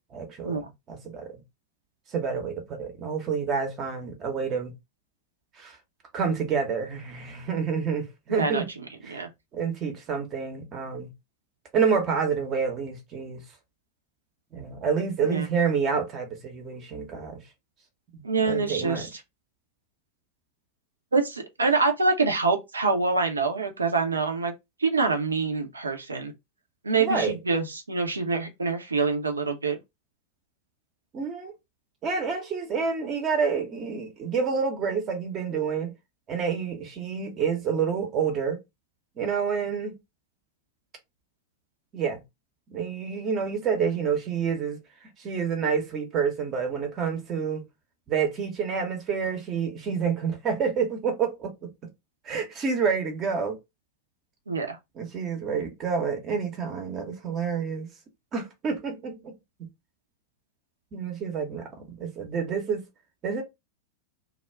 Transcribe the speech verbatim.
Actually, that's a better, it's a better way to put it. Hopefully you guys find a way to come together. I know what you mean, yeah. And teach something, um, in a more positive way, at least. Jeez, you know, at least, at least yeah. hear me out type of situation. Gosh, yeah, and it's just, much. it's, and I feel like it helps how well I know her, because I know I'm like, she's not a mean person. Maybe right. she just, you know, she's in her, in her feelings a little bit. Mm-hmm. And and she's in. You gotta give a little grace, like you've been doing, and that you, she is a little older, you know, and yeah, you, you know, you said that, you know, she is, is she is a nice, sweet person, but when it comes to that teaching atmosphere, she she's in competitive mode. She's ready to go. Yeah, and she is ready to go at any time. That was hilarious. You know, she's like, no, this is this is this is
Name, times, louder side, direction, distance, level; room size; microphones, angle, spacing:
voice 1, 0.1-1.4 2.1-4.7 5.6-5.8 6.1-8.7 9.0-9.2 9.5-11.1 11.7-13.4 14.5-17.4 18.1-19.1 27.0-27.4 31.1-31.5 32.0-35.9 36.3-38.6 39.2-40.0 41.9-42.2 42.7-47.6 48.1-51.7 52.2-53.6 55.0-57.9 58.3-59.3 59.6-59.7 60.9-62.8 63.2-63.4, right 6 dB, 30° right, 0.7 m, -28 dB
voice 2, 8.3-8.6 9.1-9.3 15.2-15.4 18.2-19.1 21.1-24.5 24.8-26.3 26.8-29.8 54.5-54.8, right 4 dB, 75° right, 0.6 m, -25 dB
2.3 x 2.1 x 3.2 m
figure-of-eight pair, 90°, 0 cm